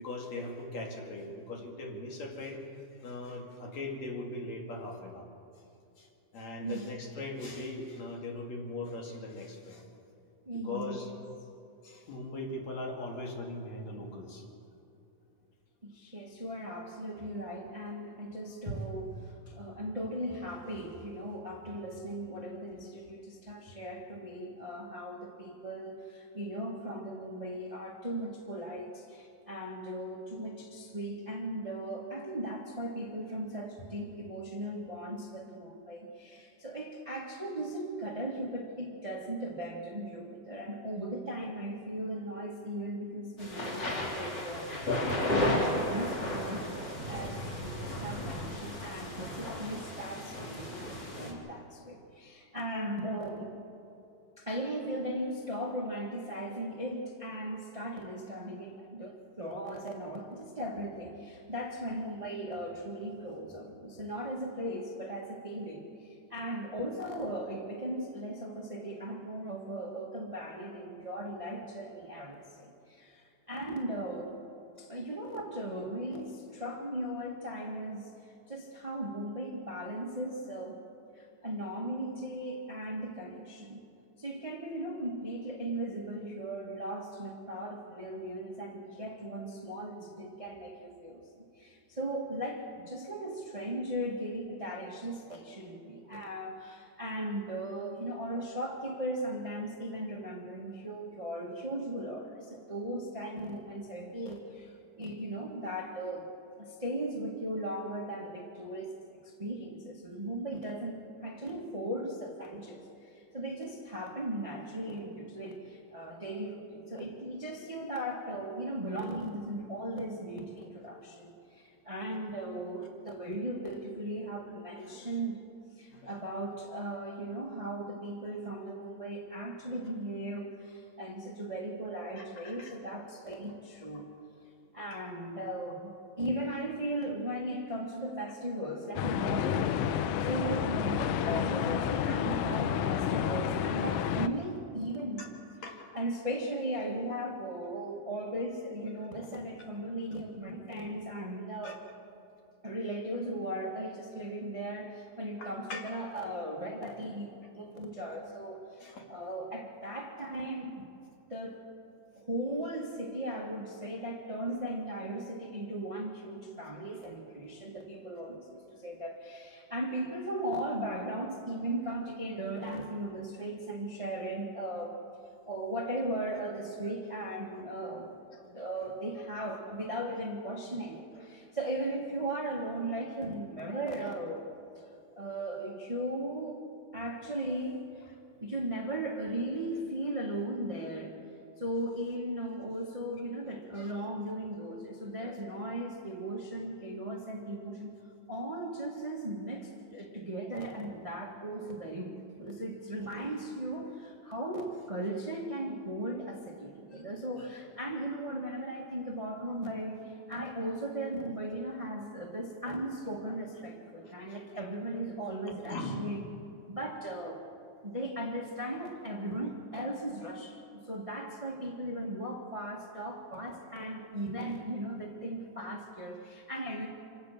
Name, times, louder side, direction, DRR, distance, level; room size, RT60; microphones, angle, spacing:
voice 1, 0.0-5.3 6.0-6.1 6.3-9.9 10.6-11.1 11.8-14.4 124.9-125.1 125.9-126.1 132.2-132.8 133.9-134.0 145.2-145.3 145.6-146.0 151.6-151.8 155.4-155.9 157.5-157.7 158.8-159.1 178.3-178.4 184.0-184.1 193.7-193.9 195.2-195.3 206.9-207.0 207.4-207.5 214.0-214.4 215.7-216.0, left 2 dB, 60° left, 1 dB, 3.6 m, -40 dB
voice 2, 10.4-11.1 15.8-46.8 47.1-53.5 54.4-74.3 74.8-78.1 78.5-80.8 81.1-83.8 84.2-106.3 106.6-108.9 109.2-125.4 125.8-134.1 134.7-145.3 145.9-151.8 152.6-160.9 161.3-161.6 162.2-175.0 175.5-178.2 178.4-184.4 185.2-186.6 186.9-188.1 188.4-191.1 191.6-197.9 198.3-216.2 216.7-217.4 217.8-226.9, right 1 dB, 15° right, 0 dB, 1.1 m, -37 dB
sound 1, 43.4-51.3, left 1 dB, 35° left, 4.0 m, -34 dB
sound 2, 139.0-144.3, left 9 dB, 80° left, 2.3 m, -30 dB
26.5 x 16.5 x 6.7 m, 2.7 s
omnidirectional pair, 3.7 m